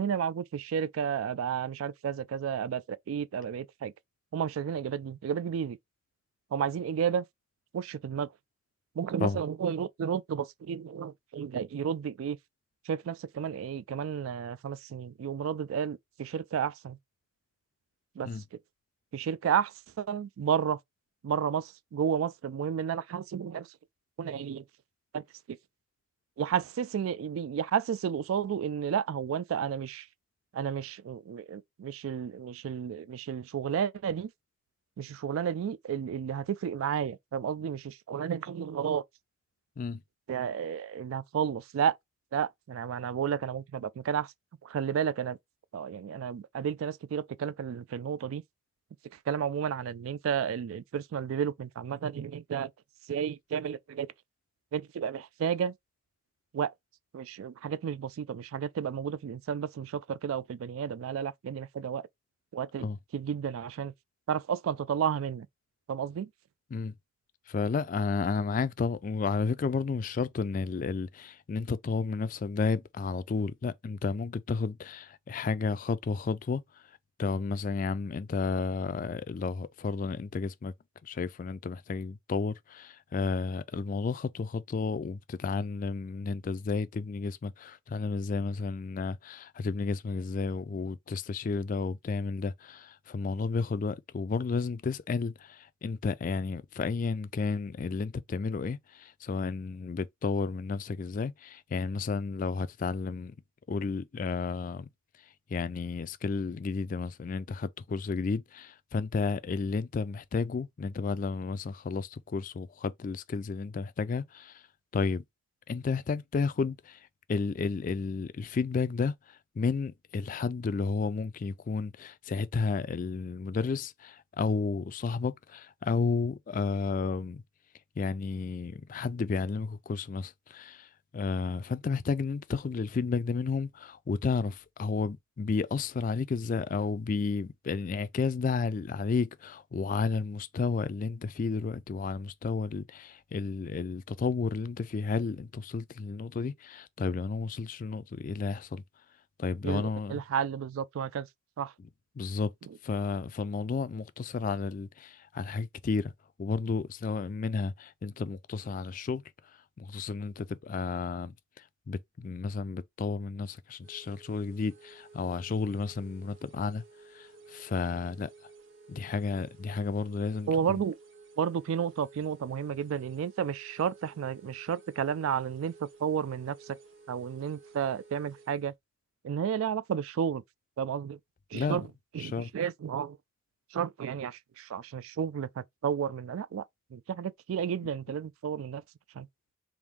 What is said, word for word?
هنا ابقى موجود في الشركه، ابقى مش عارف كذا كذا، ابقى اترقيت، ابقى بقيت في حاجه. هم مش عايزين الاجابات دي، الاجابات دي بيزك. هم عايزين اجابه تخش في دماغهم. ممكن مثلا هو يرد رد بسيط جدا، يرد بايه؟ شايف نفسك كمان ايه؟ كمان آه، خمس سنين يقوم ردد قال في شركه احسن، بس مم. كده. في شركه احسن بره بره مصر، جوه مصر. المهم ان انا حاسب نفسي اكون عالي. يحسس ان بي- يحسس اللي قصاده ان لا، هو انت انا مش انا مش م- مش ال مش ال مش الشغلانه دي مش الشغلانه دي ال- اللي هتفرق معايا. فاهم قصدي؟ مش الشغلانه دي اللي خلاص مم. اللي هتخلص. لا لا، انا انا بقول لك انا ممكن ابقى في مكان احسن. وخلي بالك انا آه، يعني انا قابلت ناس كتيره بتتكلم في ال- في النقطه دي، بتتكلم عموما عن ان انت البيرسونال ديفلوبمنت عامه، ان انت ازاي تعمل الحاجات دي. الحاجات دي بتبقى محتاجه وقت، مش حاجات مش بسيطه، مش حاجات تبقى موجوده في الانسان بس مش اكتر كده، او في البني ادم. لا لا لا، الحاجات دي محتاجه وقت، وقت اه كتير جدا عشان تعرف اصلا تطلعها منك. فاهم قصدي؟ مم. فلا انا انا معاك طبعا. وعلى فكره برضو مش شرط ان ال... ال... ان انت تطور من نفسك ده يبقى على طول. لا، انت ممكن تاخد حاجه خطوه خطوه. طب مثلا يا عم انت لو فرضا انت جسمك شايفه ان انت محتاج تتطور، آه الموضوع خطوة خطوة، وبتتعلم ان انت ازاي تبني جسمك. بتتعلم ازاي مثلا آه، هتبني جسمك ازاي، وتستشير ده وبتعمل ده. فالموضوع بياخد وقت. وبرضه لازم تسأل انت يعني في ايا كان اللي انت بتعمله ايه، سواء بتطور من نفسك ازاي. يعني مثلا لو هتتعلم، قول آه يعني سكيل جديدة، مثلا ان انت خدت كورس جديد، فانت اللي انت محتاجه ان انت بعد لما مثلا خلصت الكورس وخدت السكيلز اللي انت محتاجها، طيب انت محتاج تاخد ال ال ال الفيدباك ده من الحد اللي هو ممكن يكون ساعتها المدرس او صاحبك، او آم، يعني حد بيعلمك الكورس مثلا. آه، فانت محتاج ان انت تاخد الفيدباك ده منهم، وتعرف هو بيأثر عليك ازاي، او بي... الانعكاس ده عل- عليك، وعلى المستوى اللي انت فيه دلوقتي، وعلى مستوى ال... ال... التطور اللي انت فيه. هل انت وصلت للنقطة دي؟ طيب لو انا ما وصلتش للنقطة دي، ايه اللي هيحصل؟ طيب لو ايه انا الحل بالظبط وهكذا، صح. بالظبط. ف... فالموضوع مقتصر على ال... على حاجات كتيرة. وبرضو سواء منها انت مقتصر على الشغل، مقتصر ان انت تبقى بت... مثلا بتطور من نفسك عشان تشتغل شغل جديد، او على شغل مثلا بمرتب اعلى. فلا، دي حاجة دي حاجة برضو لازم هو تكون. برضو برضو في نقطة في نقطة مهمة جدا، إن أنت مش شرط إحنا مش شرط كلامنا على إن أنت تطور من نفسك، أو إن أنت تعمل حاجة إن هي ليها علاقة بالشغل. فاهم قصدي؟ مش لا، شرط، مش شرط. مش لازم أه شرط يعني عشان عشان الشغل فتطور من لا لا، في حاجات كتيرة جدا أنت لازم تطور من نفسك عشان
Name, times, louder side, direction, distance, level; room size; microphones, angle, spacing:
voice 1, 0.0-3.9 4.3-5.8 6.5-7.2 7.7-8.3 9.0-12.4 12.9-17.0 18.2-18.3 19.1-20.8 21.2-23.7 24.2-24.6 25.1-25.6 26.4-30.1 30.5-34.3 35.0-39.0 40.3-42.0 42.3-44.3 44.6-45.4 45.7-48.4 49.3-52.7 53.1-54.1 54.7-55.7 56.5-56.7 57.1-62.1 62.5-62.9 63.1-63.9 64.3-65.5 65.9-66.3 149.6-151.3 151.6-151.7 170.5-171.0 171.4-176.8 177.1-178.7 179.2-180.4 180.8-181.2 181.5-181.9 182.1-183.2 183.7-186.7 186.9-188.8 189.1-189.3, right 8 dB, 80° right, 0.3 m, -32 dB
voice 2, 67.5-76.6 77.2-80.7 81.0-103.3 103.7-104.9 105.5-114.6 114.9-115.2 115.7-117.0 117.3-119.1 119.6-127.4 128.0-130.9 131.1-148.8 149.4-150.2 152.2-152.5 152.8-156.1 156.4-159.2 159.8-161.3 161.9-166.8 167.1-168.3 168.9-170.8 181.5-181.9 182.2-182.5, left 4 dB, 40° left, 0.3 m, -32 dB
sound 1, 163.8-178.7, right 4 dB, 65° right, 1.2 m, -55 dB
3.6 x 2.6 x 4.6 m
head